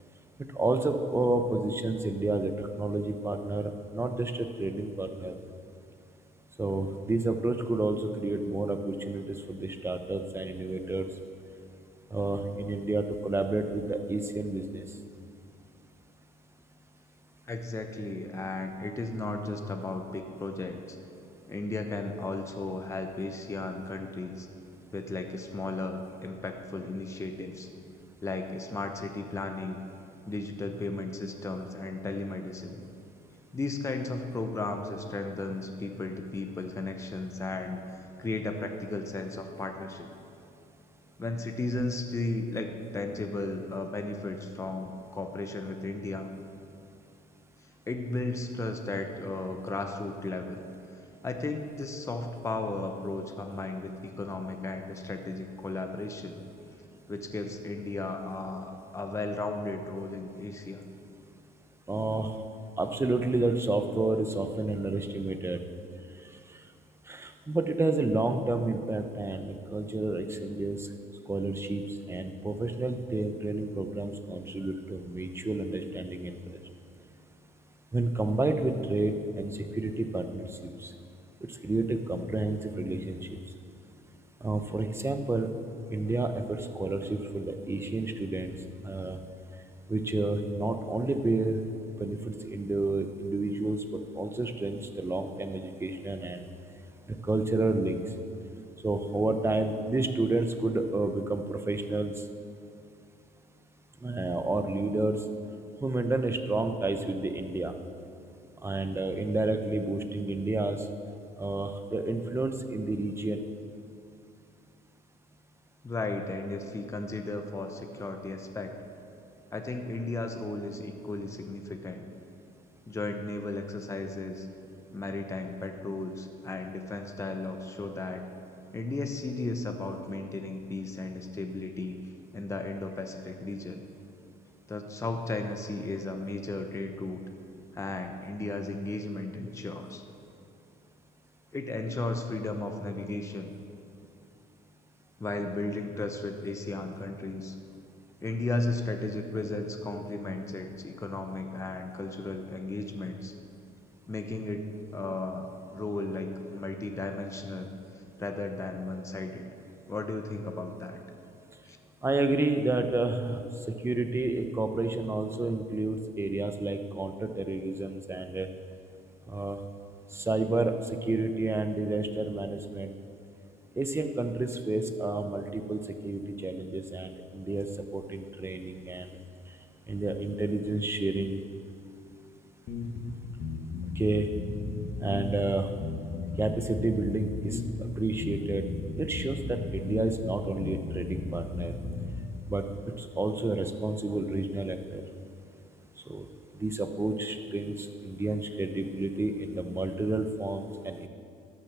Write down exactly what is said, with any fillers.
It also uh, positions India as a technology partner, not just a trading partner. So this approach could also create more opportunities for the startups and innovators uh, in India to collaborate with the Asian business. Exactly, and it is not just about big projects. India can also help ASEAN countries with like smaller, impactful initiatives like smart city planning, digital payment systems, and telemedicine. These kinds of programs strengthens people to people connections and create a practical sense of partnership. When citizens see like tangible uh, benefits from cooperation with India, it builds trust at uh, grassroots level. I think this soft power approach combined with economic and strategic collaboration, which gives India a, a well-rounded role in Asia. Uh, Absolutely, that software is often underestimated, but it has a long-term impact and cultural exchanges, scholarships, and professional tra- training programs contribute to mutual understanding and trust. When combined with trade and security partnerships, it's created comprehensive relationships. Uh, for example, India offers scholarships for the Asian students, uh, which uh, not only be- benefits indi- individuals but also strengthens the long-term education and the cultural links. So over time, these students could uh, become professionals uh, or leaders who maintain a strong ties with the India and uh, indirectly boosting India's uh, the influence in the region. Right, and if we consider for security aspect, I think India's role is equally significant. Joint naval exercises, maritime patrols, and defense dialogues show that India is serious about maintaining peace and stability in the Indo-Pacific region. The South China Sea is a major trade route, and India's engagement ensures it ensures freedom of navigation while building trust with ASEAN countries. India's strategic presence complements its economic and cultural engagements, making it a role like multidimensional rather than one-sided. What do you think about that? I agree that uh, security cooperation also includes areas like counter-terrorism and uh, uh, cyber security and disaster management. Asian countries face uh, multiple security challenges, and India is supporting training and in the intelligence sharing. Okay, and uh, capacity building is appreciated. It shows that India is not only a trading partner, but it's also a responsible regional actor. So this approach strengthens India's credibility in the multilateral forms and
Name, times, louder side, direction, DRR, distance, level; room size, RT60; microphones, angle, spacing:
voice 1, 0.5-5.3 6.6-11.1 12.1-14.8 61.9-62.3 62.8-65.6 67.1-70.9 71.3-76.6 77.9-80.9 81.5-83.2 84.4-85.5 85.9-88.6 88.8-89.2 89.9-91.6 92.0-93.8 94.2-96.5 97.1-98.0 98.8-102.1 104.0-105.2 105.8-107.7 108.6-110.9 111.4-113.4 162.0-163.4 163.8-168.5 169.3-169.6 170.1-170.7 171.0-173.0 173.8-177.7 177.9-179.2 179.9-181.4 184.0-184.3 185.0-185.7 186.4-187.6 188.0-188.7 189.0-191.7 192.5-192.6 193.0-195.0 196.1-196.3 196.6-201.1, right 2 dB, 15° right, 7 dB, 0.8 m, -30 dB
voice 2, 17.5-21.0 21.5-24.5 24.9-27.7 28.2-29.8 30.2-32.8 33.5-40.1 41.2-46.3 47.9-50.6 51.2-56.4 57.1-60.8 115.8-118.7 119.5-122.1 122.9-124.5 124.9-128.2 128.7-132.0 132.3-133.8 134.7-137.2 137.7-140.0 141.5-143.5 145.2-147.6 148.2-153.3 154.1-157.7 158.2-159.5 159.9-161.0 161.7-161.8, left 2 dB, 15° left, 5 dB, 0.8 m, -35 dB
sound 1, 182.7-192.3, left 3 dB, 60° left, 1.5 m, -35 dB
12.5 x 6.7 x 6.0 m, 2.5 s
cardioid pair, 110°, 17 cm